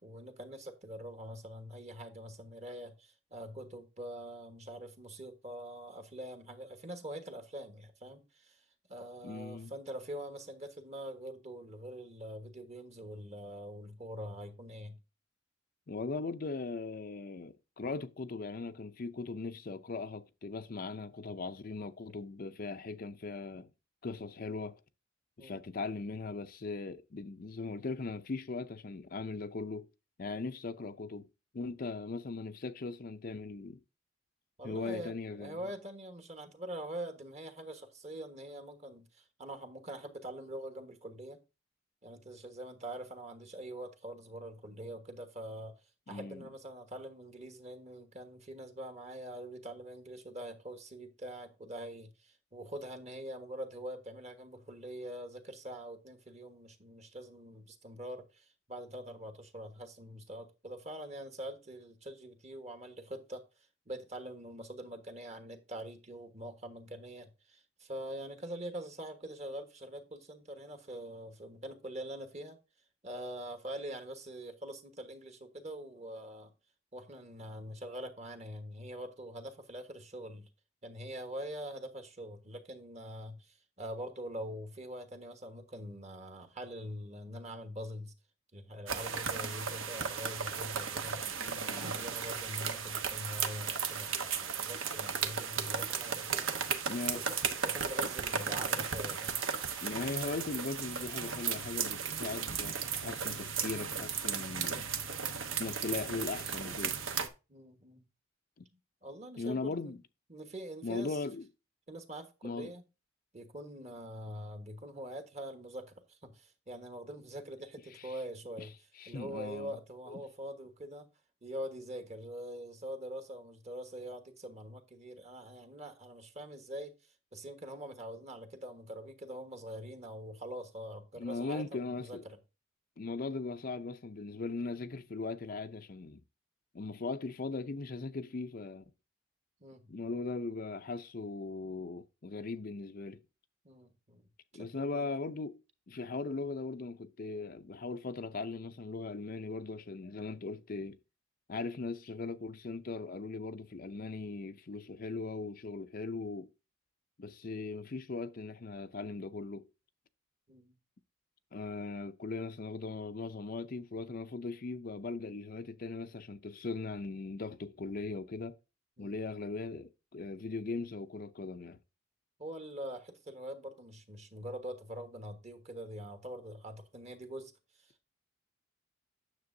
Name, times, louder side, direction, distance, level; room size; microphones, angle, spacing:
voice 1, 0.0-8.6 8.9-15.0 25.4-25.6 34.6-41.4 42.0-45.8 46.1-63.4 63.9-72.6 73.0-76.5 76.9-80.5 80.8-88.1 88.5-91.2 91.6-96.7 97.6-99.5 107.5-108.0 109.0-110.0 110.3-111.2 111.9-112.8 113.3-118.7 119.1-121.1 121.4-132.4 139.6-139.9 143.6-144.2 144.5-145.1 160.5-160.7 169.0-169.2 172.4-177.5 177.8-178.1, equal, 35° right, 1.3 m, -44 dB
voice 2, 9.2-9.7 15.9-23.7 24.0-24.8 25.4-29.9 30.2-31.3 31.5-33.8 34.6-35.6 46.1-46.5 91.4-91.9 96.8-97.2 99.8-104.9 105.6-107.0 109.4-110.0 110.8-111.5 112.4-112.7 117.9-118.1 118.6-118.7 119.0-119.8 120.1-120.2 131.2-132.2 133.0-136.2 136.7-138.8 139.9-143.2 144.5-145.6 145.9-151.0 151.5-156.5 157.2-159.6 161.5-168.6 169.0-171.8, left 3 dB, 45° left, 0.5 m, -39 dB
sound 1, 88.9-107.3, right 6 dB, 80° right, 1.1 m, -35 dB
9.5 x 6.8 x 2.6 m
head